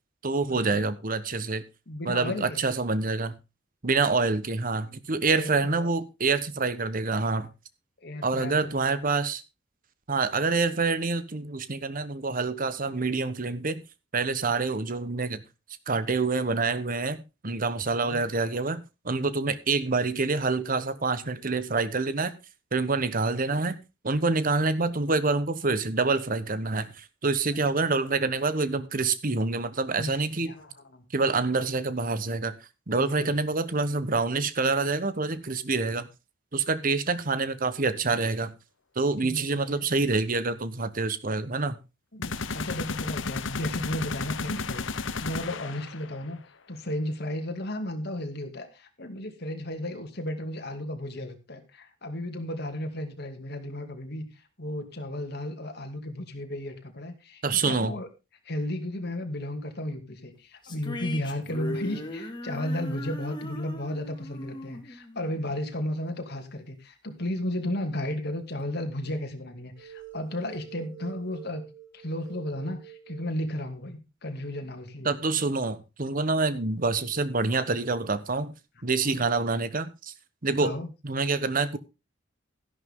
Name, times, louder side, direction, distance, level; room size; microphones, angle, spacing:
voice 1, 0.2-1.6 2.0-3.3 3.8-7.5 8.2-9.4 10.1-13.8 14.1-15.4 15.9-22.3 22.7-23.8 24.0-30.5 31.1-32.5 32.9-36.1 36.5-38.5 39.0-41.8 57.4-57.9 75.0-78.5 78.8-80.1 80.4-80.7 81.0-81.8, right 3 dB, 45° right, 1.1 m, -27 dB
voice 2, 1.9-2.6 5.3-5.9 8.0-8.7 18.0-18.2 27.7-27.9 30.0-31.1 32.9-33.3 39.2-39.9 42.1-46.4 46.7-58.1 58.4-71.6 71.9-75.2 79.0-79.2 80.6-80.9, left 1 dB, 60° left, 2.5 m, -34 dB
sound 1, 42.2-46.2, left 4 dB, 85° left, 0.9 m, -33 dB
sound 2, 60.6-66.0, left 1 dB, 25° left, 2.3 m, -38 dB
sound 3, 69.0-69.3 69.8-73.6, right 11 dB, 90° right, 3.4 m, -47 dB
13.0 x 11.0 x 3.7 m
head